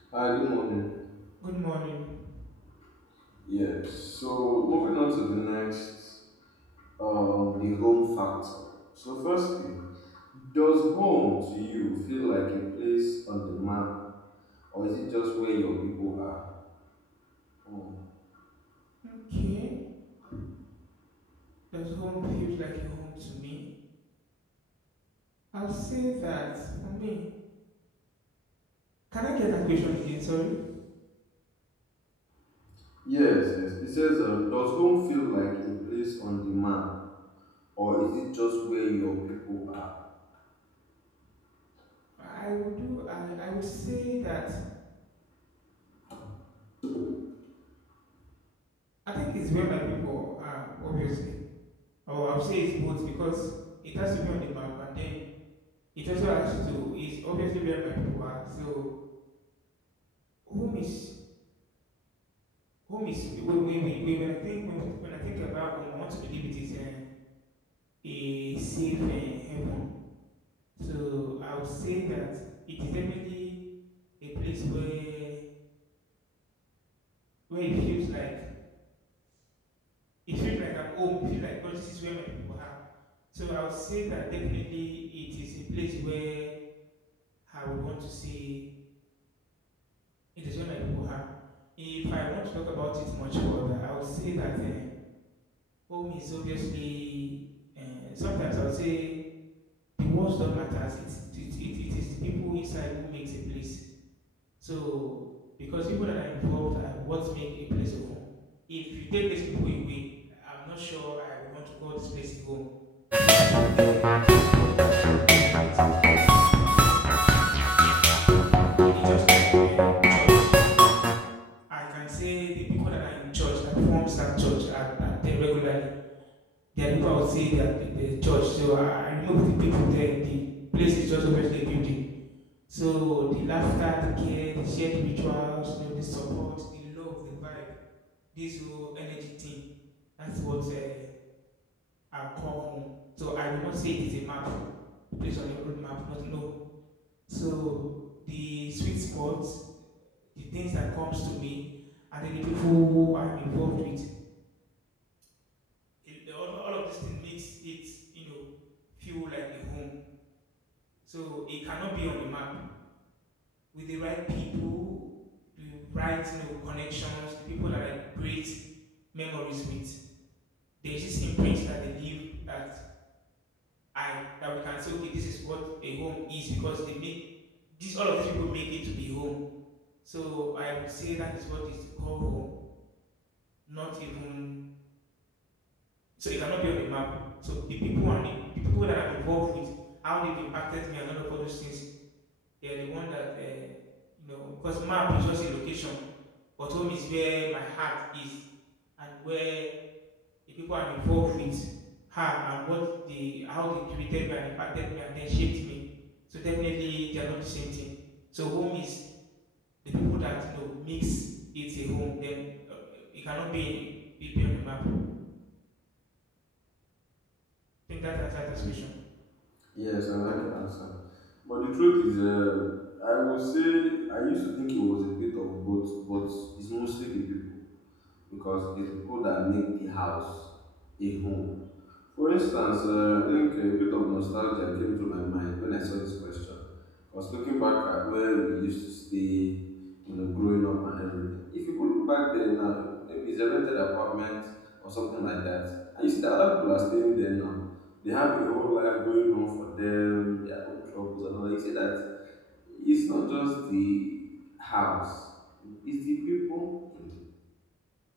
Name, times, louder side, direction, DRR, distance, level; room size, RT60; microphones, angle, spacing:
voice 1, 0.1-0.9 3.5-6.2 7.0-8.6 9.0-9.8 10.5-13.9 14.7-16.4 17.7-17.9 20.3-20.4 33.1-36.8 37.8-39.9 46.8-47.1 218.6-218.7 219.8-220.9 221.5-222.7 223.0-227.6 228.3-230.3 231.0-231.5 232.2-236.6 237.1-239.5 240.1-244.4 244.8-245.7 246.0-247.5 248.0-251.9 252.7-254.1 254.6-255.2 255.6-257.2, equal, 30° left, -4 dB, 1.8 m, -28 dB
voice 2, 1.4-2.4 19.0-19.7 21.7-23.6 25.5-27.2 29.1-30.8 42.2-44.6 49.1-51.3 52.1-53.5 53.8-55.2 56.0-58.9 60.5-61.1 62.9-67.0 68.0-69.9 70.8-72.3 72.8-73.5 74.2-75.4 77.5-78.5 80.3-82.7 83.3-86.5 87.5-88.6 90.4-91.2 91.8-94.9 95.9-97.3 97.7-99.1 100.0-103.8 104.6-105.2 105.7-108.2 108.7-110.0 110.3-112.6 113.2-116.3 117.8-120.5 121.7-125.9 126.7-130.4 130.7-132.0 132.7-137.6 138.3-139.6 140.2-141.1 142.1-142.8 143.2-144.6 145.2-146.5 147.3-149.6 150.4-151.6 152.1-154.1 156.0-158.4 159.0-159.9 161.1-162.6 163.7-165.1 165.6-168.5 169.1-169.9 170.8-172.6 173.9-177.1 177.7-179.3 180.0-182.5 183.7-184.6 186.2-189.6 190.0-191.8 192.6-193.7 194.2-195.9 196.6-198.4 199.0-199.7 200.7-201.6 202.1-202.8 203.1-205.8 206.3-207.9 208.3-209.0 209.9-211.3 211.5-213.9 214.2-214.9 217.9-218.9, equal, 80° right, -8 dB, 1.7 m, -31 dB
sound 1, 113.1-121.1, right 1 dB, 5° right, 0.6 m, -20 dB
10.5 x 6.2 x 2.9 m, 1.2 s
head